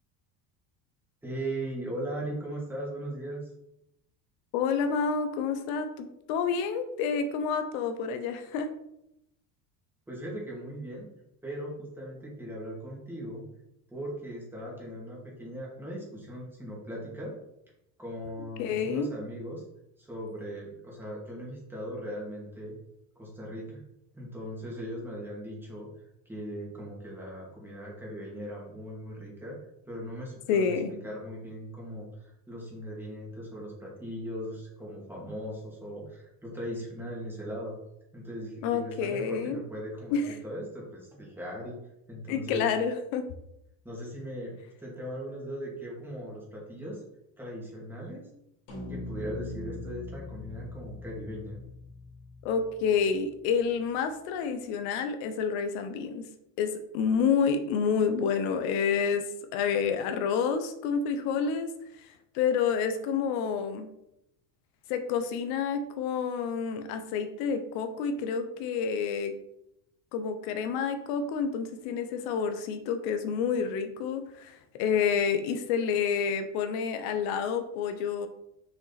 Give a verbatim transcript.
Hey, hola Ani, ¿cómo estás? Buenos días. Hola Mao, ¿cómo estás? ¿T- ¿Todo bien? Eh, ¿Cómo va todo por allá? Pues fíjate que muy bien, pero justamente quería hablar contigo porque estaba teniendo una pequeña, no discusión, sino plática Ok, con unos amigos sobre, o sea, yo no he visitado realmente Costa Rica, entonces ellos me habían dicho que como que la comida caribeña era muy, muy rica, pero no me supieron sí. explicar muy bien como los ingredientes o los platillos como famosos o lo tradicional en ese lado. Entonces dije, ¿quién Ok, es la mejor que me puede como decir todo esto? Pues dije, Ari. y Entonces, pues claro. no sé si me te tengo algunas dudas de qué como los platillos tradicionales que pudieras decir esto es la comida como caribeña. Ok, el más tradicional es el rice and beans. Es muy, muy bueno. Es eh, arroz con frijoles, pero es como... Se cocina con aceite de coco y creo que como crema de coco, entonces tiene ese saborcito que es muy rico. Eh, y se le pone al lado pollo,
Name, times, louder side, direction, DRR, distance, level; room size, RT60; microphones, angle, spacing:
voice 1, 1.2-3.5 10.1-11.1 11.4-13.4 13.9-17.3 18.0-19.6 20.0-22.7 23.2-23.8 24.1-25.9 26.3-29.6 29.8-37.8 38.1-41.8 42.1-42.7 43.8-47.0 47.4-48.2 48.9-51.6, equal, 5° right, -4 dB, 2.4 m, -39 dB
voice 2, 4.5-8.7 18.6-19.1 30.5-30.9 38.6-39.6 40.1-40.3 42.3-43.3 52.4-56.3 56.6-59.2 59.5-61.7 62.0-62.1 62.3-63.9 64.9-69.3 70.1-78.3, left 6 dB, 85° left, 8 dB, 0.9 m, -29 dB
sound 1, 48.7-53.2, left 2 dB, 70° left, 2.6 m, -42 dB
6.2 x 5.2 x 4.1 m, 0.82 s
cardioid pair, 155°, 39 cm